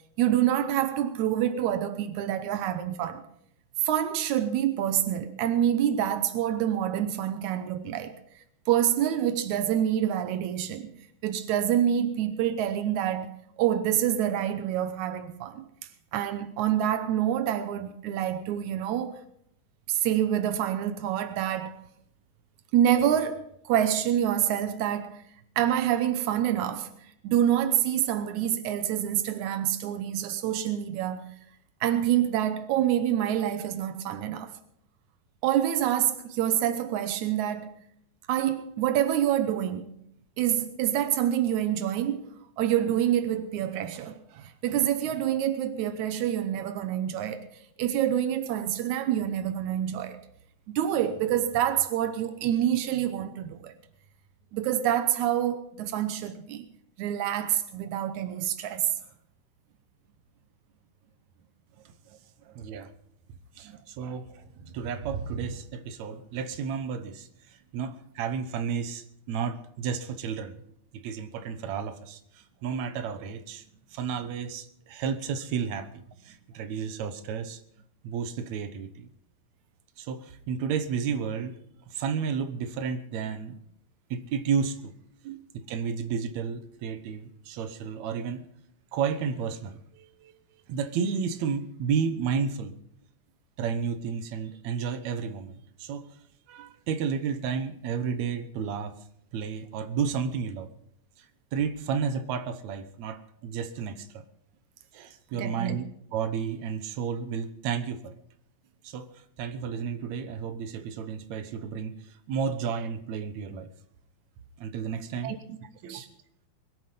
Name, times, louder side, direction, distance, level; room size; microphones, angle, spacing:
voice 1, 0.2-3.2 3.8-8.2 8.7-10.9 11.2-13.3 13.6-15.6 16.1-19.2 19.9-21.8 22.7-25.2 25.6-26.9 27.2-31.3 31.8-34.5 35.4-37.7 38.3-40.0 40.4-42.3 42.6-47.5 47.8-50.2 50.7-53.7 54.5-56.7 57.0-58.9 63.6-64.1 85.2-85.4 105.3-105.8 115.2-115.6 115.8-116.1, right 10 dB, 85° right, 1.6 m, -27 dB
voice 2, 62.6-62.9 63.6-67.3 67.7-70.6 70.9-73.6 73.9-77.6 78.0-79.1 80.0-81.5 81.9-83.6 84.1-84.9 85.5-88.4 88.9-90.3 90.7-92.8 93.6-96.1 96.5-98.9 99.3-100.7 101.2-101.3 101.5-104.2 104.9-105.9 106.1-108.1 108.8-109.1 109.4-113.7 114.6-115.3 115.8-116.0, right 6 dB, 70° right, 1.8 m, -32 dB
21.5 x 9.5 x 5.7 m
omnidirectional pair, 4.5 m